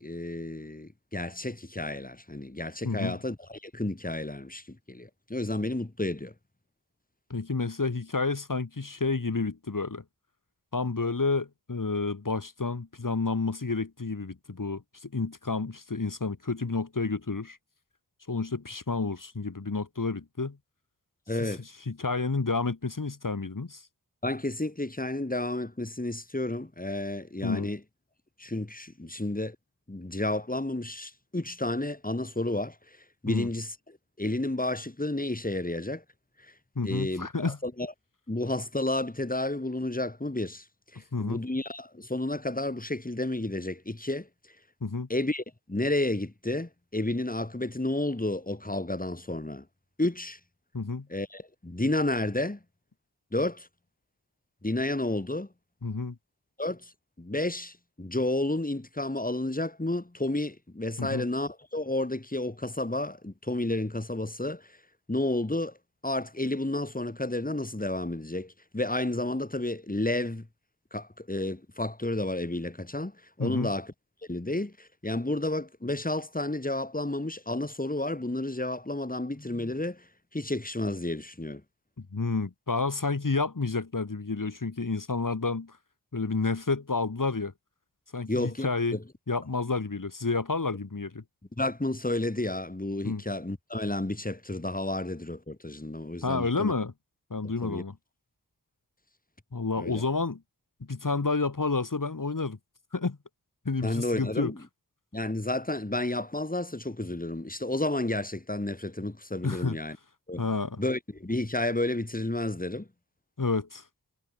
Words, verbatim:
eee, gerçek hikâyeler, hani, gerçek Hı hı. hayata daha yakın hikâyelermiş gibi geliyor. O yüzden beni mutlu ediyor. Peki mesela hikaye sanki şey gibi bitti böyle. Tam böyle e, baştan planlanması gerektiği gibi bitti bu. İşte intikam işte insanı kötü bir noktaya götürür. Sonuçta pişman olursun gibi bir noktada bitti. Siz Evet. hikayenin devam etmesini ister miydiniz? Ben kesinlikle hikâyenin devam etmesini istiyorum. Eee, Hı. yani çünkü ş şimdi cevaplanmamış üç tane ana soru var. Hı. Birincisi elinin bağışıklığı ne işe yarayacak? Hı hı. Eee, bu hastalığa bu hastalığa bir tedavi bulunacak mı? bir. Hı hı. Bu dünya sonuna kadar bu şekilde mi gidecek? iki. Hı hı. Abby nereye gitti? Abby'nin akıbeti ne oldu o kavgadan sonra? üç. Hı hı. Eee, Dina nerede? dört. Dina'ya ne oldu? Hı hı. dört. beş. Joel'un intikamı alınacak mı? Tommy Hı hı. vesaire ne yapıyor? Oradaki o kasaba, Tommy'lerin kasabası ne oldu? Artık Ellie bundan sonra kaderine nasıl devam edecek? Ve aynı zamanda tabii Lev ka eee, faktörü de var Abby ile kaçan. Hı Onun hı. da akıbeti belli değil. Yani burada bak beş altı tane cevaplanmamış ana soru var. Bunları cevaplamadan bitirmeleri hiç yakışmaz diye düşünüyorum. Hmm, bana sanki yapmayacaklar gibi geliyor. Çünkü insanlardan böyle bir nefretle aldılar ya. Sanki Yok yok. hikayeyi yapmazlar gibi geliyor. Size yaparlar gibi mi geliyor? Druckmann söyledi ya bu Hmm. hikaye muhtemelen bir chapter daha var dedi röportajında. O yüzden Ha öyle muhtemelen mi? Ben duymadım tabii onu. Valla o öyle. zaman bir tane daha yaparlarsa ben oynarım. Benim için Ben de sıkıntı yok. oynarım. Yani zaten ben yapmazlarsa çok üzülürüm. İşte o zaman gerçekten nefretimi kusabilirim yani. Ha, Böyle bir hikaye böyle bitirilmez derim. evet.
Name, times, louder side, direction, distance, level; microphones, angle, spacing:
voice 1, 0.0-6.3 21.3-21.6 24.2-27.8 28.4-29.6 29.9-33.7 34.2-36.0 36.4-36.5 36.8-37.9 38.3-40.7 40.9-44.3 45.1-45.4 45.7-49.7 50.0-50.4 51.1-52.6 53.3-53.7 54.6-55.5 56.6-56.9 57.2-64.8 65.1-65.8 66.0-70.5 70.9-73.9 74.3-81.6 88.3-89.0 91.6-96.7 97.4-97.8 99.7-100.0 103.8-104.6 105.1-110.0 110.3-110.5 110.8-112.9, left 1 dB, 20° left, 3.6 m, -31 dB
voice 2, 2.8-3.2 7.3-10.0 10.7-17.6 18.3-20.6 21.4-21.6 21.9-23.8 27.4-27.7 33.3-33.5 36.8-37.6 41.1-41.4 44.8-45.1 50.7-51.1 55.8-56.2 61.0-61.3 73.4-73.7 82.0-85.8 86.1-87.5 88.1-89.0 89.3-91.2 93.0-93.2 96.2-96.9 97.3-97.9 99.5-100.4 100.9-102.6 102.9-103.2 103.7-104.5 109.4-109.8 110.4-110.8 113.4-113.8, left 3 dB, 55° left, 3.4 m, -30 dB
cardioid pair, 40°, 39 cm